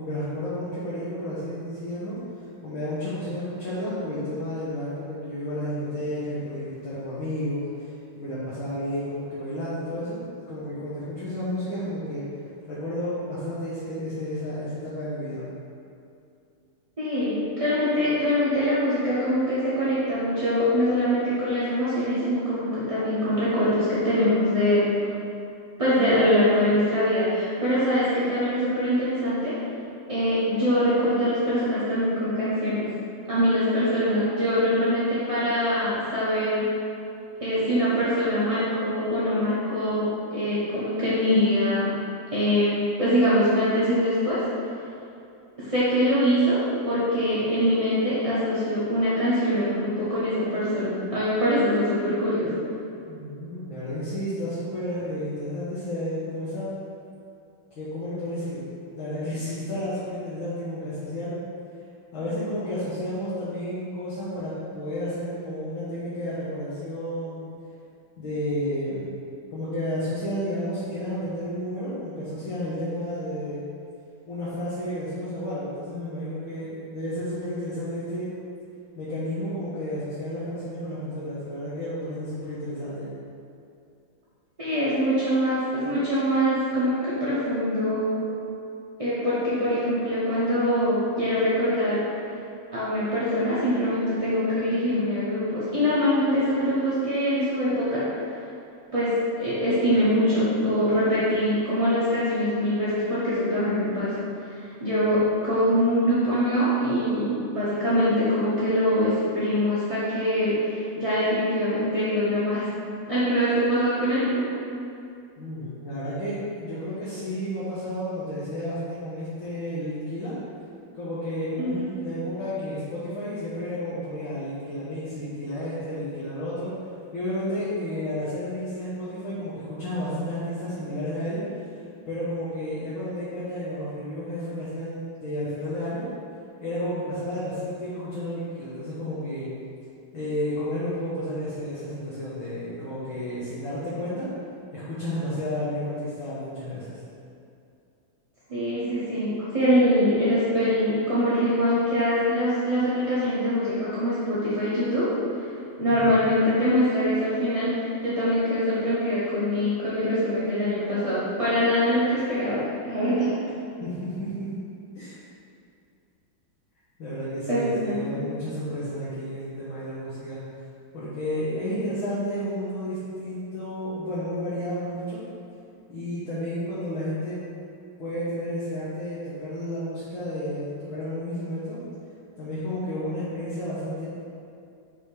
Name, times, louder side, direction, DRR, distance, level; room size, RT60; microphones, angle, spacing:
voice 1, 0.0-10.2 10.5-12.2 12.7-15.5 53.1-56.7 57.8-58.6 58.9-61.3 62.1-67.5 68.2-69.1 69.5-73.6 74.3-78.3 79.0-83.1 115.4-120.3 120.9-126.7 127.1-131.4 132.1-136.1 136.6-139.5 140.1-144.3 144.7-147.0 155.9-156.1 163.8-164.5 164.9-165.2 167.0-170.4 170.9-175.2 175.9-177.4 178.0-181.8 182.4-184.1, equal, 75° left, -10 dB, 2.0 m, -31 dB
voice 2, 17.0-25.1 25.8-29.6 30.1-32.9 33.3-36.7 37.4-41.9 42.3-44.4 45.6-52.5 84.6-88.2 89.0-92.0 92.7-98.1 98.9-104.2 104.5-112.7 113.1-114.4 121.6-121.8 148.5-155.1 155.4-155.5 155.8-163.3 167.5-168.0, equal, 25° right, -12 dB, 0.7 m, -23 dB
5.5 x 4.4 x 4.9 m, 2.5 s
omnidirectional pair, 2.2 m